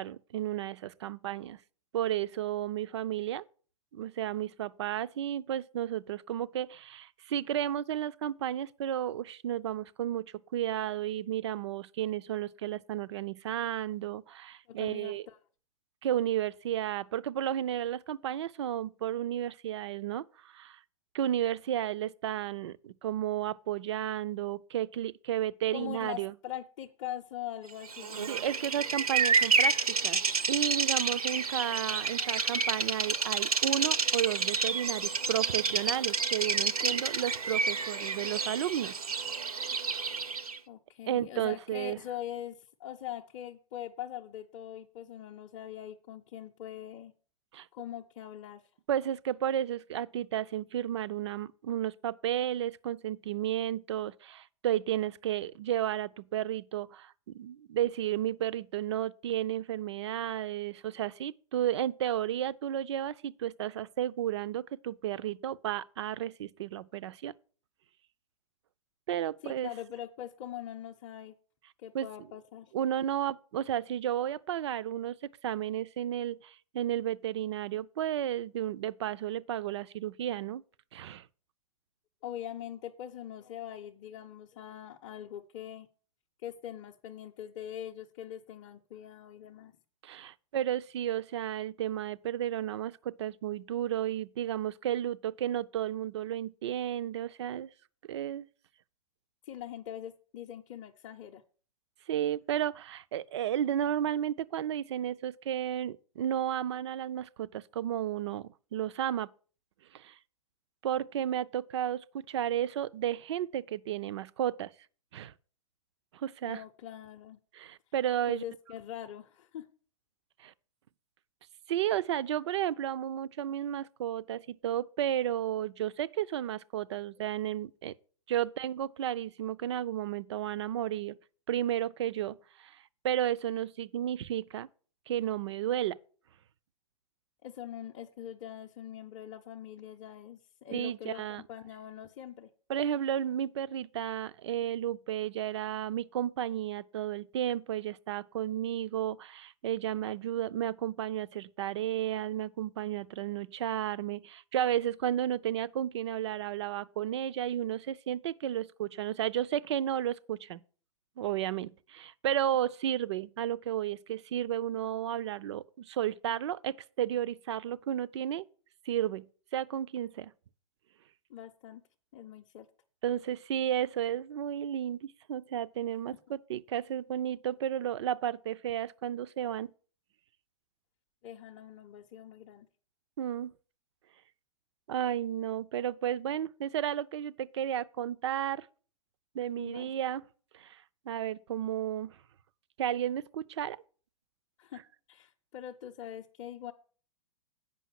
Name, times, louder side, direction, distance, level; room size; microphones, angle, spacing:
voice 1, 0.0-1.6 1.9-3.4 3.9-15.2 16.0-20.8 21.1-26.3 28.3-30.2 30.5-38.9 39.6-39.8 41.1-42.0 47.5-47.7 48.9-67.3 69.1-69.7 71.9-72.1 72.7-80.6 80.9-81.3 90.0-97.7 98.1-98.5 102.1-109.3 109.9-110.1 110.8-114.7 115.1-115.3 116.1-116.6 117.5-118.4 120.4-120.5 121.7-127.9 128.3-131.2 131.5-132.7 133.0-134.7 135.1-136.0 140.7-141.4 142.7-160.6 161.2-168.5 168.9-169.2 169.5-170.3 173.0-179.7 183.2-183.5 184.9-188.7 189.3-190.2 190.5-192.1 192.8-193.8, right 11 dB, 50° right, 0.4 m, -33 dB
voice 2, 14.7-15.4 25.7-28.2 40.7-47.1 47.7-48.6 69.4-71.3 71.8-72.7 82.2-85.9 86.4-89.8 99.5-101.4 116.4-117.4 118.3-119.7 137.4-142.5 171.3-171.8 172.1-172.7 176.1-176.2 181.2-182.7 189.6-189.9 194.6-194.8 195.1-196.7, left 11 dB, 30° left, 0.6 m, -42 dB
Bird vocalization bird call bird song, 27.9-40.6, right 5 dB, 80° right, 0.7 m, -29 dB
8.3 x 5.5 x 5.9 m
figure-of-eight pair, 110°, 19 cm